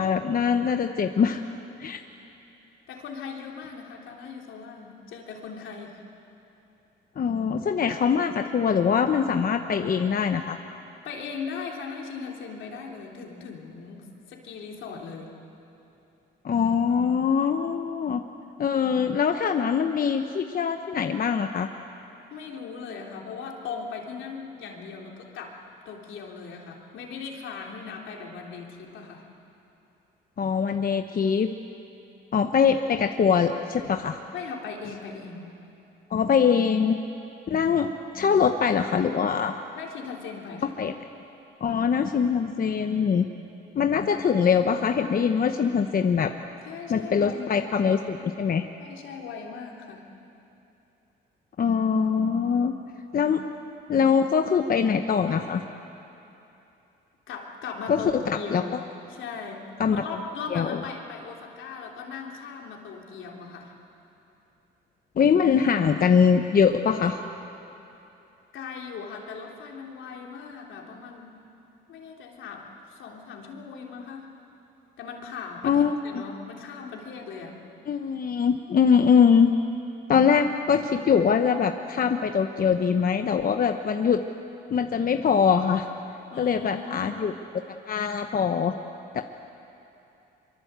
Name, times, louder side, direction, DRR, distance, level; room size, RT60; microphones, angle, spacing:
voice 1, 0.0-1.4 1.8-2.0 7.2-10.6 16.4-18.2 18.6-21.7 30.4-31.5 32.3-34.2 36.1-37.0 37.5-39.5 40.8-40.9 41.6-43.3 43.7-46.3 46.9-48.7 51.6-52.8 53.1-53.4 53.9-55.6 57.9-58.6 59.8-60.0 60.5-60.8 65.2-67.2 75.6-75.9 77.9-79.5 80.1-84.2 84.7-85.9 86.4-87.3 87.9-88.7 89.1-89.2, left 6 dB, 45° left, 6 dB, 1.0 m, -23 dB
voice 2, 2.9-6.0 11.0-15.3 22.3-25.6 25.8-29.3 34.3-35.5 39.7-40.7 46.6-47.6 48.8-50.1 57.3-58.8 59.1-63.8 68.5-71.4 71.9-74.3 75.0-77.6 86.3-87.2, left 5 dB, 80° left, 0 dB, 3.4 m, -38 dB
23.5 x 23.5 x 8.2 m, 2.8 s
cardioid pair, 90°, 20 cm